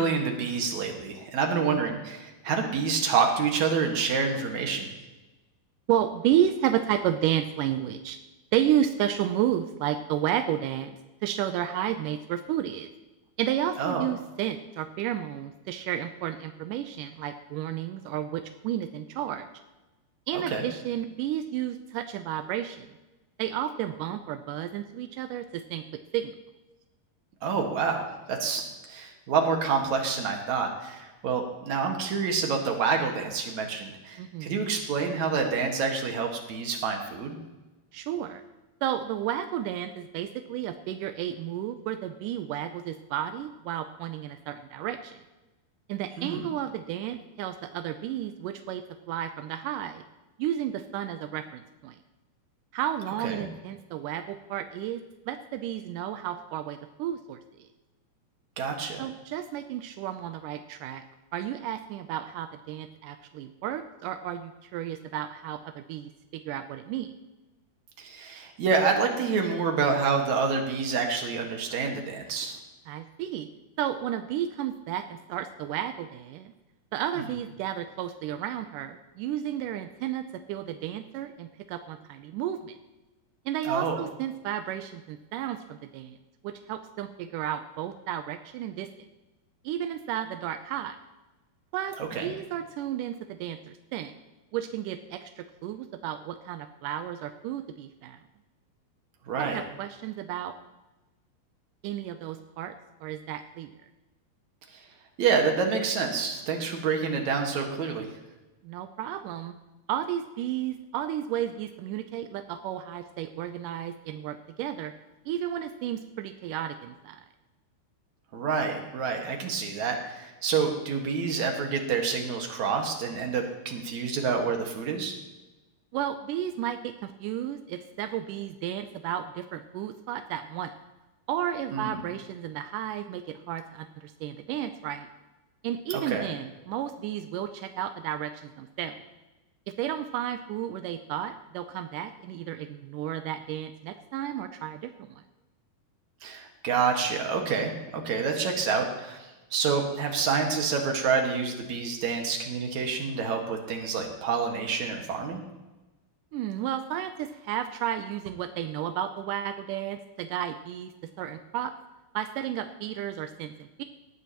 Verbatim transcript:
Really into bees lately, and I've been wondering, how do bees talk to each other and share information? Well, bees have a type of dance language. They use special moves like the waggle dance to show their hive mates where food is. And they also use Oh, scents or pheromones to share important information like warnings or which queen is in charge. In okay. addition, bees use touch and vibration. They often bump or buzz into each other to send quick signals. Oh, wow. That's a lot more complex than I thought. Well, now I'm curious about the waggle dance you mentioned. Could you Mhm. explain how that dance actually helps bees find food? Sure. So the waggle dance is basically a figure eight move where the bee waggles its body while pointing in a certain direction. And the angle Hmm. of the dance tells the other bees which way to fly from the hive, using the sun as a reference point. How long and Okay. intense the waggle part is lets the bees know how far away the food source is. Gotcha. So, just making sure I'm on the right track, are you asking about how the dance actually works, or are you curious about how other bees figure out what it means? Yeah, I'd like to hear more about how the other bees actually understand the dance. I see. So when a bee comes back and starts the waggle dance, the other bees Hmm. gather closely around her, using their antenna to feel the dancer and pick up on tiny movements. And they also Oh, sense vibrations and sounds from the dance, which helps them figure out both direction and distance, even inside the dark hive. Plus, okay. bees are tuned into the dancer's scent, which can give extra clues about what kind of flowers or food to be found. Do you Right. have questions about any of those parts, or is that clear? Yeah, that, that makes sense. Thanks for breaking it down so clearly. No problem. All these bees, all these ways bees communicate let the whole hive stay organized and work together, even when it seems pretty chaotic inside. Right, right. I can see that. So, do bees ever get their signals crossed and end up confused about where the food is? Well, bees might get confused if several bees dance about different food spots at once, or if Hmm. vibrations in the hive make it hard to understand the dance right. And even Okay. then, most bees will check out the directions themselves. If they don't find food where they thought, they'll come back and either ignore that dance next time or try a different one. Gotcha. Okay. Okay, that checks out. So, have scientists ever tried to use the bees' dance communication to help with things like pollination or farming? Hmm, well, scientists have tried using what they know about the waggle dance to guide bees to certain crops by setting up feeders or scents in fields.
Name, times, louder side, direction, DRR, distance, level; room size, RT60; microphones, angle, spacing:
voice 1, 0.0-4.9 13.8-14.1 20.3-20.7 27.4-37.4 46.2-46.5 53.2-53.4 58.6-59.1 68.0-72.6 83.6-84.0 92.0-92.3 99.3-99.6 105.2-108.1 118.3-125.1 131.7-132.0 135.9-136.3 146.2-155.4, right 5 dB, 55° right, 3 dB, 2.7 m, -28 dB
voice 2, 5.9-8.2 8.5-10.9 11.2-12.9 13.4-19.5 20.3-22.9 23.4-25.8 26.1-26.3 34.2-34.6 37.9-38.4 38.8-45.2 45.9-50.0 50.4-52.0 52.7-57.4 59.0-61.0 61.3-67.1 72.9-73.5 73.8-76.5 76.9-82.8 83.5-86.2 86.4-89.1 89.7-91.0 91.7-94.1 94.5-98.2 99.4-100.6 101.8-102.7 103.0-103.7 108.6-109.5 109.9-114.9 115.3-117.3 125.9-130.7 131.3-135.1 135.6-139.1 139.8-145.2 156.3-160.9 161.2-161.7 162.1-163.8, right 11 dB, 85° right, 8 dB, 1.9 m, -32 dB
18.0 x 12.5 x 3.0 m, 1.1 s
omnidirectional pair, 4.4 m